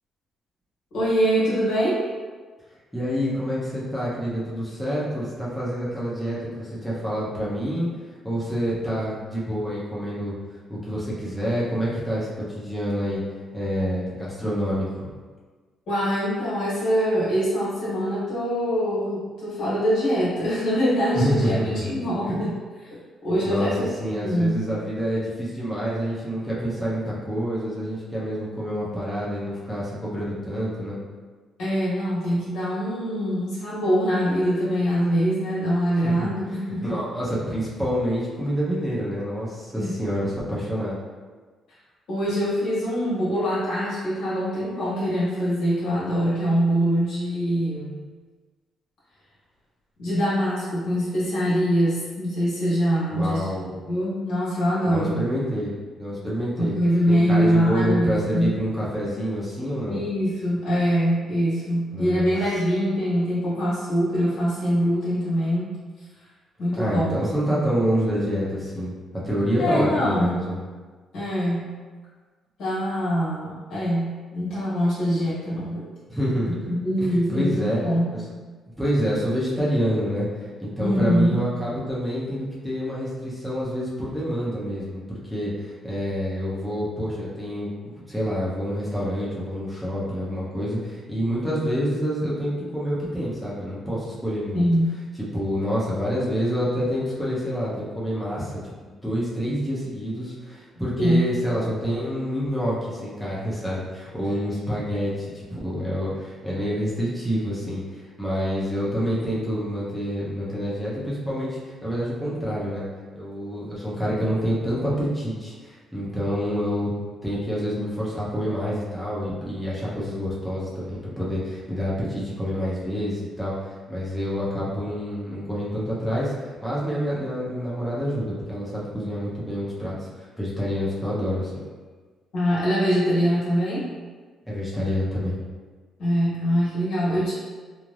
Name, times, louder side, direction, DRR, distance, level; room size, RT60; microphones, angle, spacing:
voice 1, 0.9-2.0 15.9-22.9 23.2-23.9 24.2-24.6 31.6-37.0 39.8-39.9 42.1-48.0 50.0-53.5 53.9-55.2 56.6-58.5 59.9-65.8 66.6-67.2 69.6-70.4 71.1-71.8 72.6-75.9 76.7-78.0 80.8-81.4 94.5-95.0 101.0-101.3 132.3-133.9 136.0-137.3, equal, 80° left, -9 dB, 1.3 m, -23 dB
voice 2, 2.9-7.9 8.2-10.3 10.7-13.2 13.5-15.1 21.1-21.9 22.2-22.4 23.4-23.7 24.0-31.0 36.0-36.3 36.8-41.0 53.1-53.8 54.9-55.7 56.0-56.7 57.1-60.0 61.9-62.6 66.8-68.9 69.2-70.6 76.1-76.5 77.0-77.8 78.1-78.2 78.8-80.3 80.6-87.7 88.1-94.6 95.3-112.8 113.1-116.9 117.2-126.3 126.6-131.6 134.5-135.4, equal, ahead, -8 dB, 0.8 m, -27 dB
3.1 x 2.2 x 2.5 m, 1.4 s
cardioid pair, 90°, 0 cm